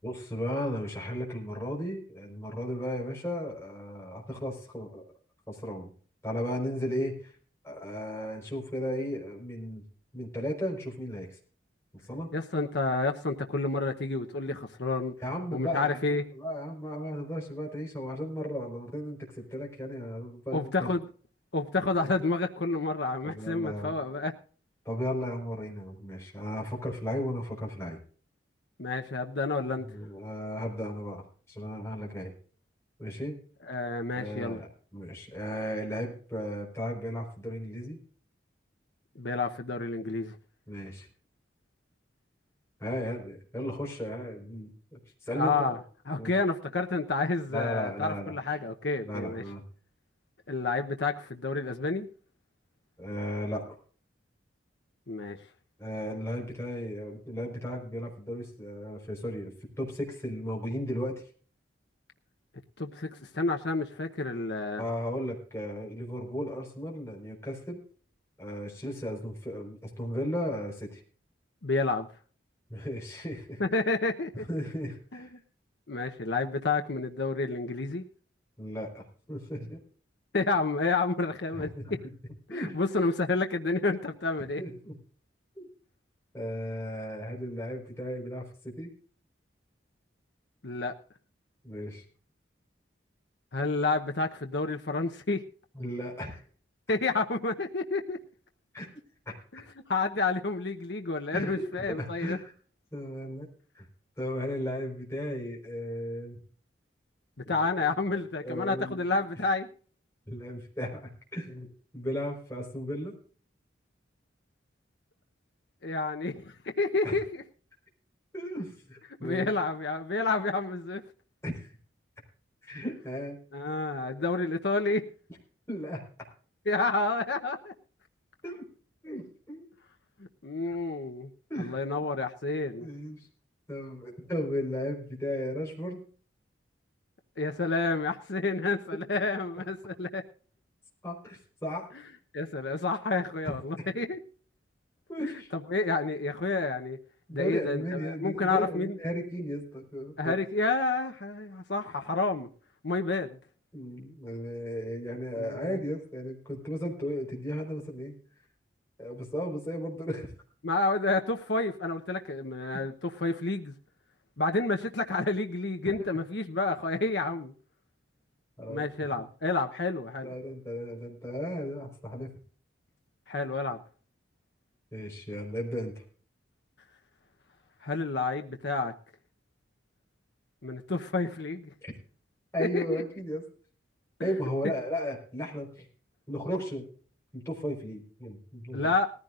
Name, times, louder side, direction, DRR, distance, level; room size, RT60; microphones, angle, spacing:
voice 1, 0.0-5.0 5.5-5.9 6.2-7.3 7.6-9.8 10.1-11.4 12.1-12.3 15.2-20.9 23.2-23.9 24.8-28.0 29.8-32.3 33.0-33.4 34.2-34.7 34.9-38.0 40.7-41.1 42.8-45.0 45.3-45.8 46.2-46.3 47.5-48.4 49.0-49.6 53.0-53.6 55.8-61.2 64.8-67.8 68.4-71.0 72.7-73.6 74.5-75.3 78.6-79.8 81.5-82.0 82.5-82.8 84.6-85.0 85.6-85.7 86.3-88.9 91.6-92.0 95.7-96.4 98.7-98.9 99.3-99.4 101.3-102.5 102.9-103.5 103.7-103.8 104.2-106.4 107.4-107.6 108.1-109.2 110.3-111.7 111.9-113.1 117.0-117.2 118.3-119.5 121.4-121.7 122.6-123.4 125.7-126.0 128.4-128.7 129.0-129.7 131.5-131.9 132.8-133.3 133.7-136.0 139.6-139.7 141.0-141.9 145.1-145.5 147.3-150.3 153.7-158.1 159.0-160.3 168.6-168.9 169.2-169.3 170.2-172.4 174.9-175.9 181.8-181.9 182.5-183.4 184.2-185.9 186.3-186.9 187.3-188.9, equal, 15° left, -2 dB, 4.5 m, -35 dB
voice 2, 12.3-15.1 15.5-16.2 20.5-21.1 21.5-24.3 28.8-29.9 33.7-34.6 39.2-40.4 45.3-45.8 46.1-49.4 50.5-52.1 55.1-55.4 62.8-64.8 71.6-72.1 73.6-74.4 75.1-75.3 75.9-78.0 80.3-82.0 82.5-84.6 90.6-90.9 93.5-95.4 96.9-98.2 99.5-99.6 99.9-102.4 107.5-109.7 115.8-117.4 119.2-121.0 123.5-125.0 126.7-127.7 130.4-131.3 131.6-132.9 137.4-140.2 142.3-144.2 145.2-147.0 147.3-149.0 150.2-152.5 152.8-153.3 155.4-155.8 160.6-163.7 164.4-167.5 168.7-170.3 173.3-173.8 177.8-178.9 180.6-181.7 182.6-183.0 184.2-184.3 188.7-189.1, left 3 dB, 65° left, 4 dB, 0.9 m, -30 dB
18.5 x 15.0 x 2.5 m, 0.42 s
head